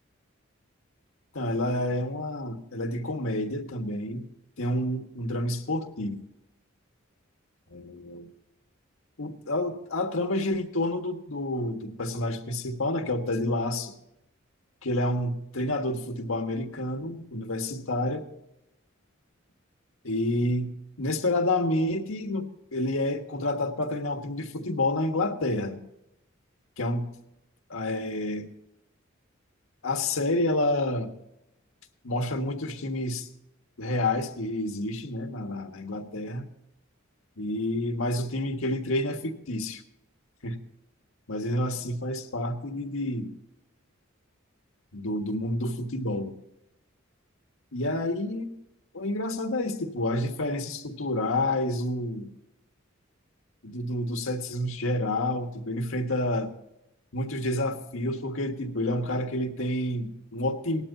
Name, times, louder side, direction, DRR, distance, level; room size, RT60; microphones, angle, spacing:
voice 1, 1.3-4.3 4.6-6.2 7.7-8.3 9.2-13.9 14.8-18.2 20.0-25.8 26.8-27.1 27.7-28.5 29.8-31.1 32.0-33.3 33.8-36.5 37.4-39.8 40.4-40.6 41.3-43.3 44.9-46.3 47.7-48.5 48.9-52.3 53.6-56.5 57.1-60.8, left 1 dB, 85° left, 5 dB, 1.6 m, -29 dB
18.5 x 12.0 x 2.8 m, 0.85 s
head